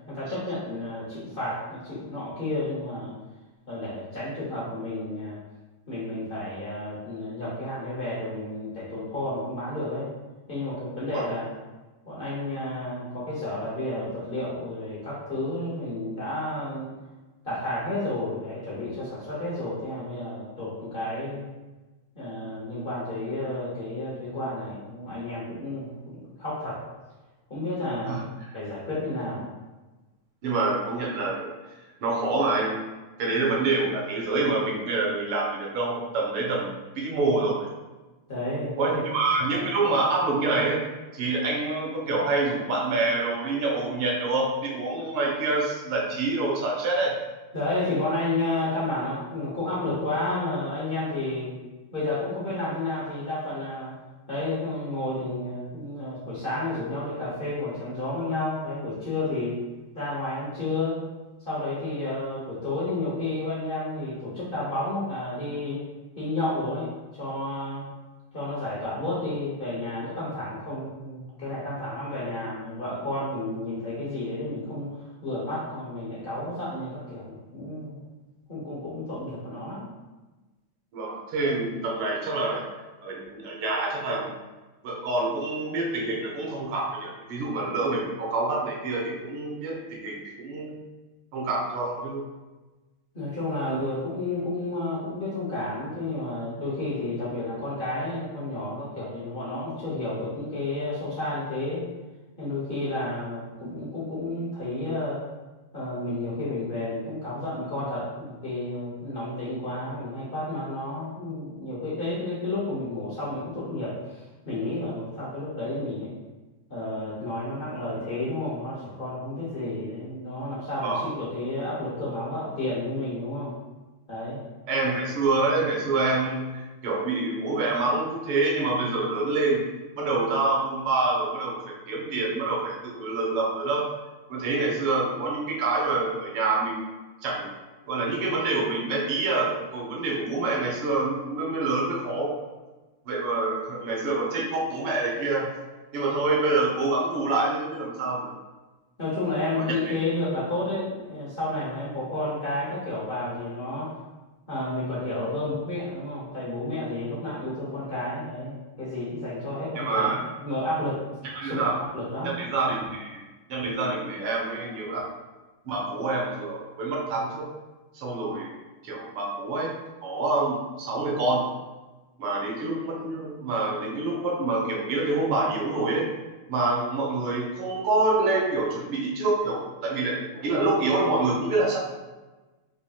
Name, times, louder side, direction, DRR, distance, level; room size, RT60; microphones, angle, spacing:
voice 1, 0.1-3.1 3.7-5.4 5.9-10.1 10.5-11.5 12.0-17.0 17.4-21.5 22.1-26.8 27.5-28.2 28.5-29.4 38.3-39.0 47.5-51.5 51.9-54.0 54.3-59.6 59.9-61.0 61.4-65.8 66.1-67.9 68.3-78.0 78.5-79.8 93.1-101.9 102.4-105.2 105.7-116.1 116.7-123.5 124.1-124.4 124.8-125.0 149.0-154.0 154.5-161.0 161.4-162.4, left 2 dB, 75° left, -8 dB, 0.4 m, -31 dB
voice 2, 30.4-31.5 32.0-32.7 33.2-37.7 38.8-40.8 41.1-47.2 80.9-82.7 83.0-84.4 84.8-90.8 91.3-92.3 93.6-93.9 120.8-121.0 124.7-129.6 130.0-133.9 134.3-136.8 137.2-137.5 137.9-142.4 143.0-145.5 145.9-148.3 149.5-149.7 159.7-160.2 161.3-161.8 162.2-163.2 163.5-165.1 165.6-167.5 167.9-168.5 168.8-169.7 170.0-171.5 172.2-176.1 176.5-181.9, right 3 dB, 85° right, -1 dB, 1.7 m, -26 dB
4.7 x 2.8 x 2.3 m, 1.2 s
omnidirectional pair, 2.3 m